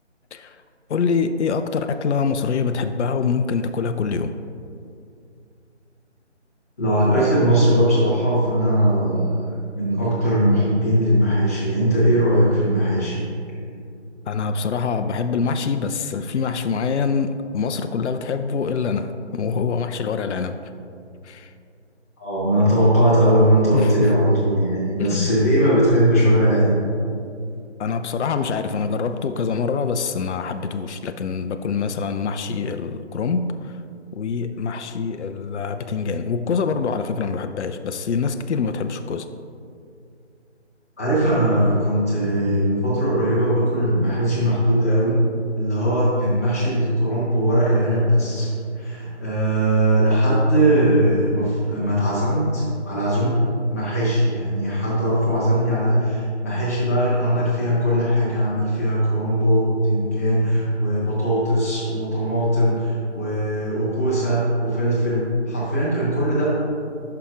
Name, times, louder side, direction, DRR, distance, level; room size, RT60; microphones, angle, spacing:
voice 1, 0.9-4.4 14.3-20.6 21.2-21.5 23.7-24.1 25.0-25.3 27.8-33.8 34.1-39.3, left 5 dB, 70° left, 8 dB, 0.5 m, -25 dB
voice 2, 6.8-9.4 9.7-13.2 22.2-26.7 41.0-45.2 45.5-53.4 53.7-66.5, right 1 dB, 15° left, -9 dB, 0.9 m, -20 dB
10.0 x 5.8 x 2.5 m, 2.5 s
figure-of-eight pair, 165°, 36 cm